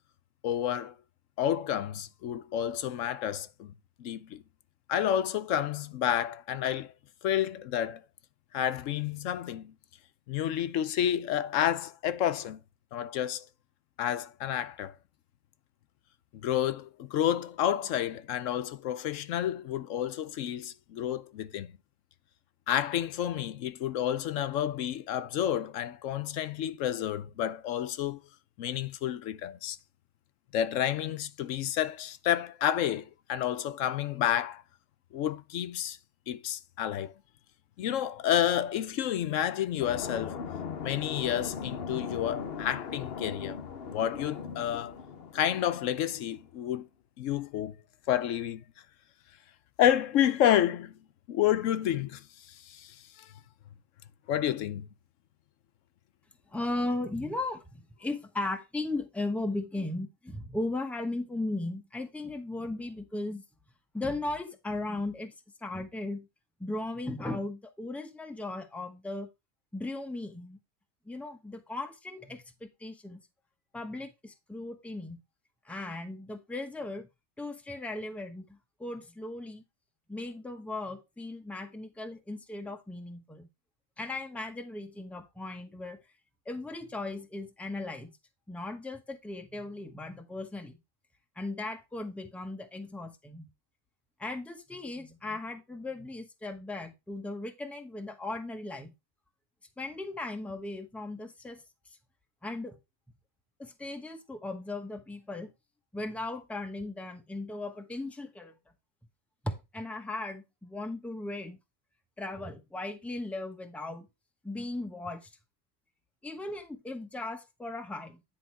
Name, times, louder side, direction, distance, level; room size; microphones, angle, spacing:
voice 1, 0.4-0.9 1.4-3.7 4.0-4.4 4.9-6.9 7.2-8.0 8.5-9.7 10.3-12.6 12.9-13.5 14.0-15.0 16.3-21.7 22.7-28.2 28.6-29.8 30.5-34.6 35.1-36.0 36.3-37.1 37.8-40.4 40.8-43.6 43.9-44.9 45.3-46.9 47.2-47.7 48.1-48.6 49.8-50.9 51.3-52.2 52.7-53.3 54.3-54.9, left 11 dB, 80° left, 1.0 m, -30 dB
sound 1, 39.8-46.2, left 6 dB, 55° left, 1.0 m, -39 dB
voice 2, 56.5-63.4 63.9-65.3 65.6-66.3 66.6-69.3 69.7-70.6 71.1-73.2 73.7-75.2 75.6-77.1 77.4-79.6 80.1-83.5 84.0-86.0 86.5-88.2 88.5-90.8 91.4-93.4 94.2-98.9 99.8-101.6 102.4-102.8 103.6-105.5 105.9-108.5 109.4-111.6 112.2-114.1 114.4-115.3 116.2-118.2, left 2 dB, ahead, 0.9 m, -37 dB
10.0 x 4.3 x 4.6 m
omnidirectional pair, 1.3 m